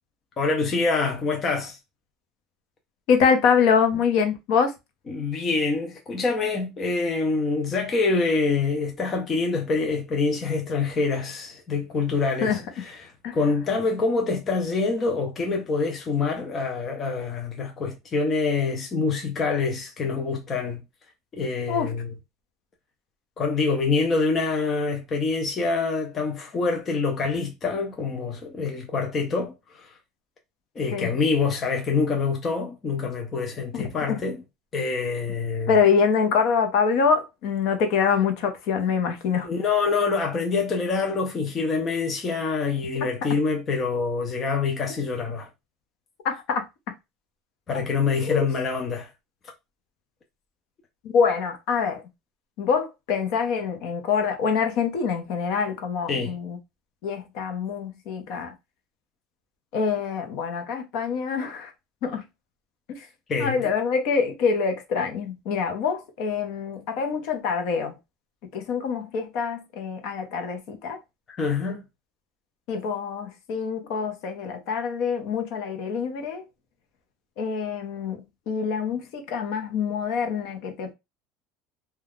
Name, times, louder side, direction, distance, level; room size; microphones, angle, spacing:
voice 1, 0.4-1.8 5.1-20.8 21.3-22.2 23.4-29.9 30.8-34.4 34.7-35.8 39.4-45.5 47.7-49.1 56.1-56.3 63.3-63.7 71.4-71.8, left 4 dB, 25° left, 0.5 m, -26 dB
voice 2, 3.1-4.7 12.4-12.6 13.2-13.4 21.7-21.9 30.9-31.1 33.7-34.2 35.7-39.5 46.2-46.6 48.3-48.4 51.0-52.0 52.6-56.6 57.0-58.5 59.7-61.7 62.0-62.2 62.9-63.1 63.4-67.9 68.5-71.0 72.7-76.5 77.4-80.9, left 6 dB, 55° left, 0.7 m, -25 dB
2.4 x 2.2 x 3.4 m
cardioid pair, 170°, 0 cm